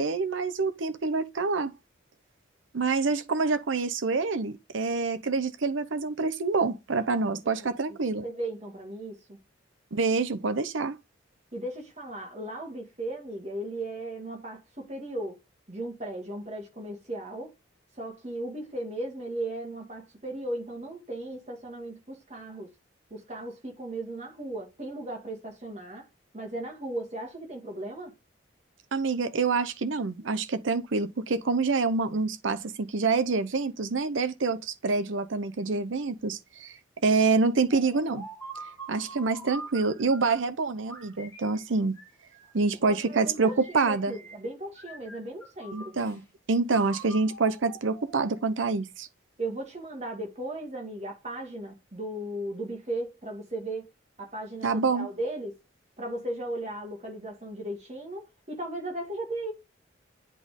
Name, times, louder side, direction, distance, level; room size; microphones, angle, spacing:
voice 1, 0.0-1.7 2.7-8.2 9.9-11.0 28.9-36.7 37.0-38.2 38.9-42.0 42.5-44.1 45.7-46.2 46.5-49.1 54.6-55.1, right 4 dB, 80° right, 0.7 m, -27 dB
voice 2, 7.2-9.4 11.5-15.4 15.7-17.5 17.9-22.7 23.1-26.1 26.3-28.1 42.8-45.9 49.4-53.9 54.2-55.6 56.0-59.5, right 1 dB, 35° right, 1.9 m, -36 dB
sound 1, 37.7-40.5 40.9-42.7 43.3-44.5 44.7-46.2 46.7-48.5, right 2 dB, 10° left, 1.5 m, -45 dB
8.4 x 3.8 x 3.6 m
head